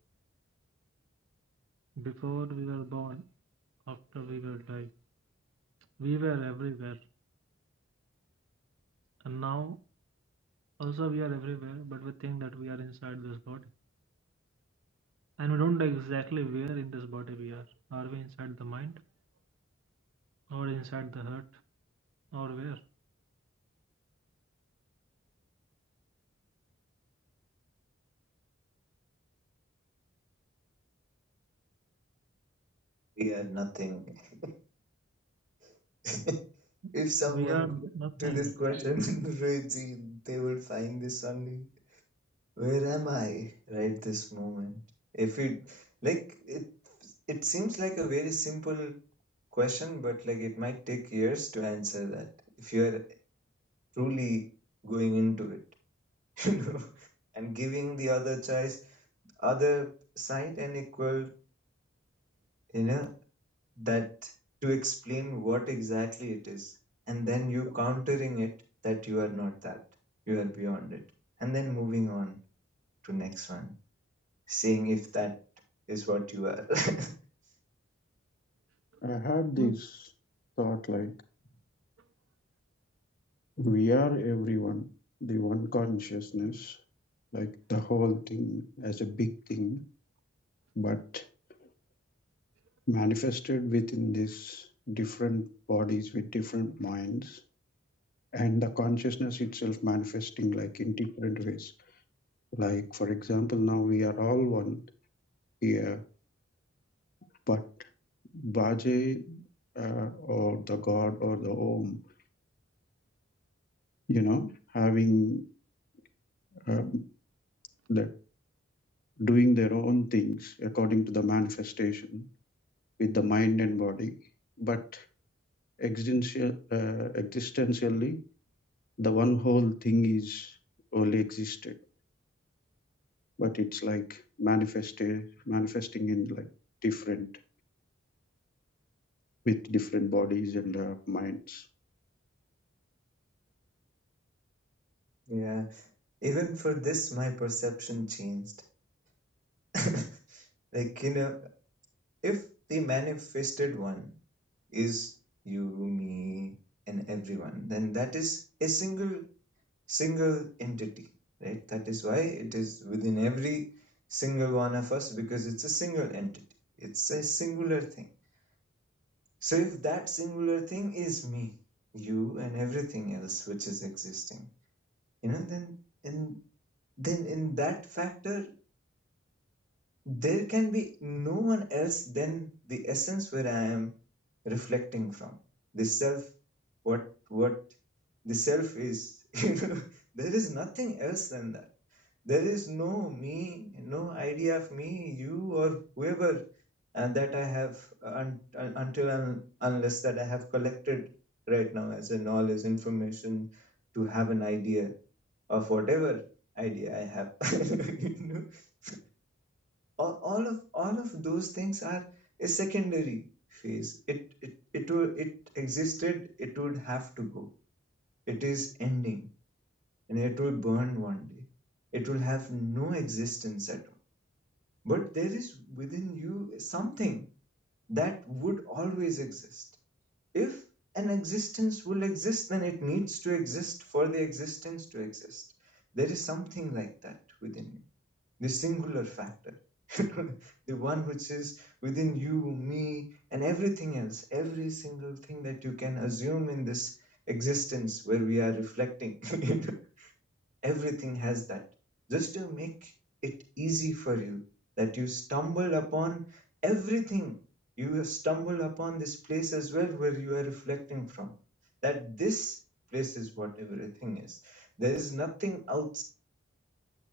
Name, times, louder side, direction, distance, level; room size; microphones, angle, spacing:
voice 1, 2.0-3.2 3.9-4.9 6.0-7.0 9.2-9.8 10.8-13.6 15.4-17.6 17.9-18.9 20.5-21.4 22.3-22.8 37.3-38.4 79.6-79.7, right 5 dB, 85° right, 0.4 m, -34 dB
voice 2, 33.2-34.3 35.6-35.7 36.0-36.3 36.9-37.7 38.2-41.7 42.6-44.8 45.2-46.6 47.0-49.0 49.5-52.2 52.6-53.0 54.0-54.5 54.8-55.6 56.4-57.1 57.3-58.8 59.4-61.3 62.7-63.1 63.8-64.3 64.6-66.7 67.1-68.5 68.8-69.8 70.3-71.0 71.4-72.4 73.0-73.7 74.5-75.3 75.9-77.1 145.3-145.8 146.2-148.5 149.7-150.4 150.7-151.4 152.2-152.4 152.7-154.1 154.7-155.1 155.4-156.6 156.9-159.2 159.9-161.1 161.4-163.7 164.1-166.3 166.8-168.1 169.4-171.5 171.9-174.4 175.2-175.7 176.0-176.4 177.0-178.5 180.1-183.9 184.4-185.3 185.7-186.3 186.8-187.0 187.3-187.5 188.2-189.8 190.1-191.6 192.2-196.4 196.9-201.0 201.5-203.5 203.9-204.9 205.5-206.2 206.6-209.0 210.0-212.0 212.4-213.2 213.5-217.5 218.3-219.3 220.1-221.4 221.9-223.8 224.8-227.2 227.9-229.6 230.3-230.6 230.9-235.4 235.9-237.1 237.4-237.8 238.4-239.5 239.9-243.0 243.3-246.9 247.3-250.1 250.6-251.6 252.1-252.9 253.2-254.4 254.8-257.3 257.8-261.3 261.8-262.6 262.9-266.0, right 1 dB, 40° right, 2.4 m, -32 dB
voice 3, 79.0-80.1 80.6-81.1 83.6-84.9 85.2-86.8 87.3-89.8 90.8-91.3 92.9-97.4 98.3-101.7 102.5-104.8 105.6-106.0 107.5-107.6 108.3-109.4 109.7-112.0 114.1-115.4 116.5-117.0 117.9-118.1 119.2-122.3 123.0-124.1 124.6-125.0 125.8-128.2 129.0-130.5 130.9-131.7 133.4-136.5 136.8-137.3 139.5-141.7, left 2 dB, 45° left, 0.8 m, -29 dB
8.4 x 7.6 x 3.0 m
head